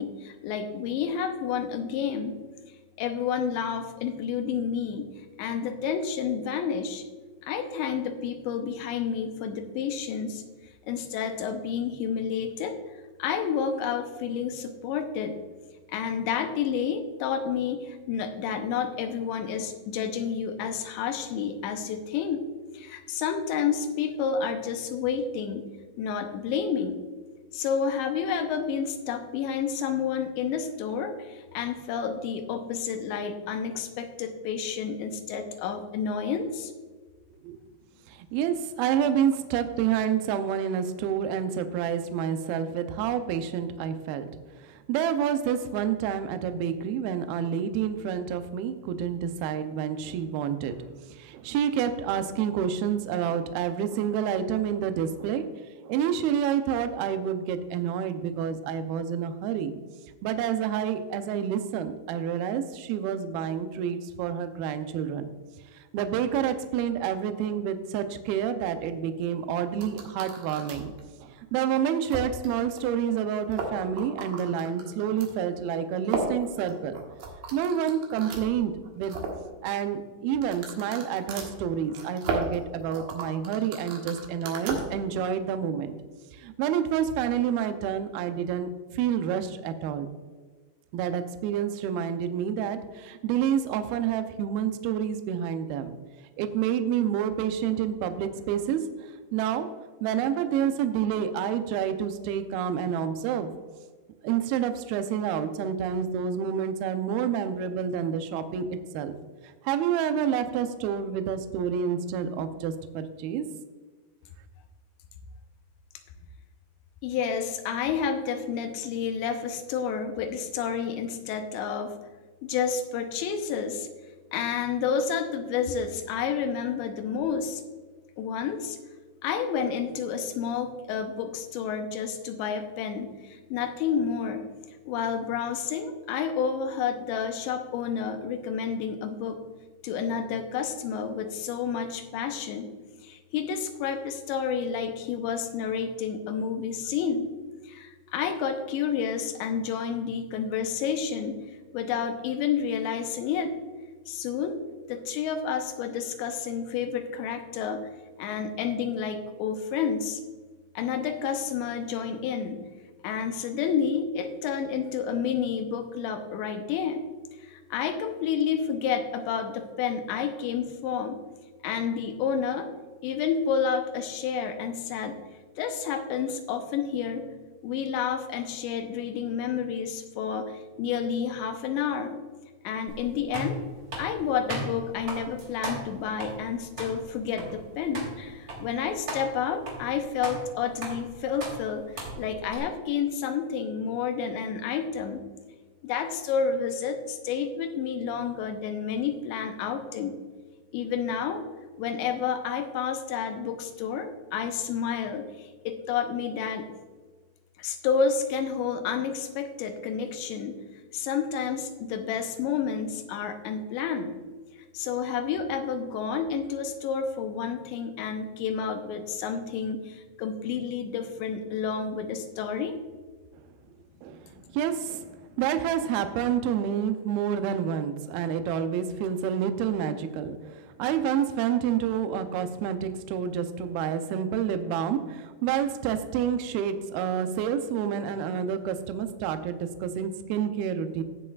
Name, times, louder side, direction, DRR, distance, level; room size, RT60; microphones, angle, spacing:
voice 1, 0.0-2.4 3.0-5.1 5.4-7.0 7.4-10.4 10.9-12.8 13.2-15.4 15.9-22.4 22.7-25.7 26.0-27.0 27.5-36.7 117.0-122.0 122.4-123.9 124.3-127.6 128.2-128.8 129.2-134.5 134.9-139.4 139.8-142.8 143.0-147.3 147.6-151.5 151.7-153.6 154.1-154.6 154.9-157.9 158.2-160.2 160.8-162.6 163.0-167.0 167.4-171.2 171.6-172.7 173.0-175.2 175.6-177.3 177.6-182.2 182.6-183.6 184.0-195.3 195.8-200.2 200.7-201.4 201.8-206.7 207.6-210.6 210.9-214.2 214.7-222.8 224.3-224.4, left 7 dB, 85° left, 6 dB, 2.9 m, -30 dB
voice 2, 38.1-44.3 44.6-55.5 55.8-59.7 60.2-65.3 65.9-70.9 71.2-77.0 77.5-79.2 79.6-86.0 86.3-90.1 90.9-95.9 96.4-99.7 100.0-103.5 104.2-109.2 109.6-113.5 223.3-223.4 224.0-241.0, right 8 dB, 90° right, 9 dB, 2.1 m, -28 dB
sound 1, 69.8-71.0 71.5-71.6 72.0-72.5 72.8-72.9 73.1-73.2 73.4-75.3 76.0-78.5 78.8-79.4 80.3-84.8, right 3 dB, 65° right, 2.8 m, -34 dB
sound 2, 182.9-192.6, right 2 dB, 35° right, 3.7 m, -38 dB
17.5 x 6.6 x 2.4 m, 1.4 s
omnidirectional pair, 5.2 m